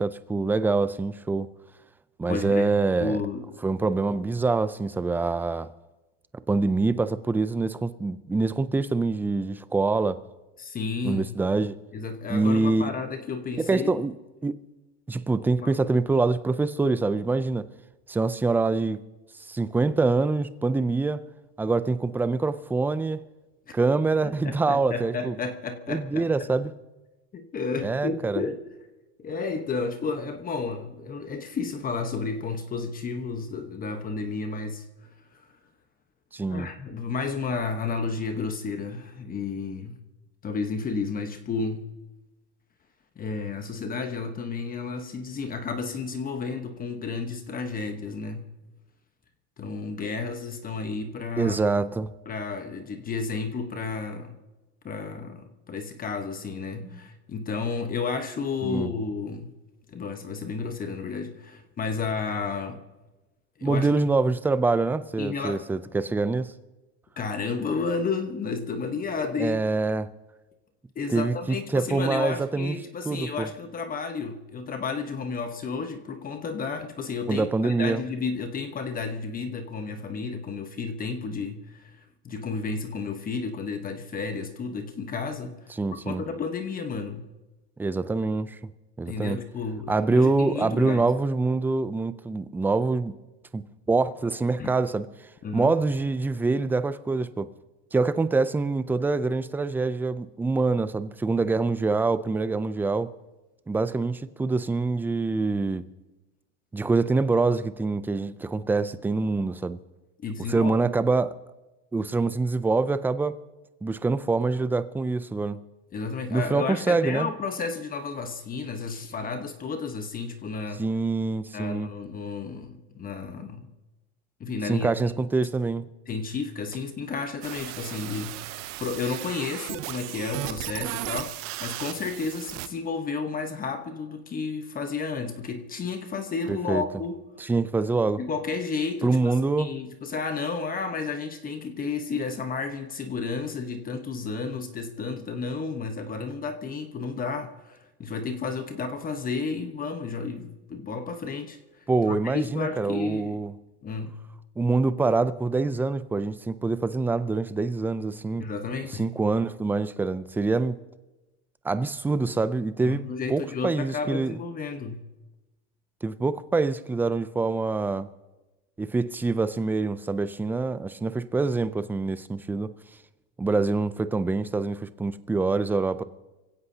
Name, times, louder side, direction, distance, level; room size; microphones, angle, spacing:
voice 1, 0.0-1.5 2.2-3.2 3.6-5.7 6.5-10.2 11.0-11.8 12.3-13.0 13.6-14.1 14.4-14.5 15.1-17.7 18.1-19.0 19.4-21.2 21.6-23.2 23.7-25.4 25.9-26.7 27.8-28.4 36.3-36.7 51.4-52.1 56.8-57.0 58.6-58.9 63.6-66.5 69.4-70.1 71.1-72.8 73.1-73.5 77.3-78.0 85.8-86.2 87.8-88.7 89.0-89.4 89.9-93.1 93.5-93.6 93.9-95.1 95.5-97.5 97.9-103.1 103.7-105.9 106.7-109.8 110.5-111.3 111.9-113.4 113.8-115.6 116.3-117.3 120.8-121.9 124.6-125.8 136.5-136.8 137.5-138.2 139.0-139.7 151.9-153.5 154.6-158.4 158.9-160.8 161.6-163.0 163.3-164.4 166.0-168.1 168.8-172.7 173.4-176.0, right 3 dB, 5° right, 0.4 m, -25 dB
voice 2, 2.3-2.7 3.0-3.6 10.6-11.2 11.9-14.0 15.6-15.7 23.7-23.8 24.4-26.5 27.3-28.6 29.2-34.8 36.5-40.0 40.4-41.9 43.2-48.5 49.6-51.6 52.3-54.3 54.8-59.5 59.9-62.8 63.6-63.9 65.2-65.7 67.2-69.6 70.9-82.0 82.2-85.6 86.0-87.3 89.1-91.1 94.6-94.7 95.4-95.7 110.2-110.8 115.9-120.8 121.5-123.7 124.4-124.9 126.1-137.2 138.2-153.4 153.8-154.2 158.4-159.0 162.8-165.0, left 4 dB, 25° left, 1.2 m, -32 dB
sound 1, 127.4-132.7, right 17 dB, 50° right, 0.8 m, -36 dB
26.5 x 16.0 x 2.8 m
supercardioid pair, 120°, 34 cm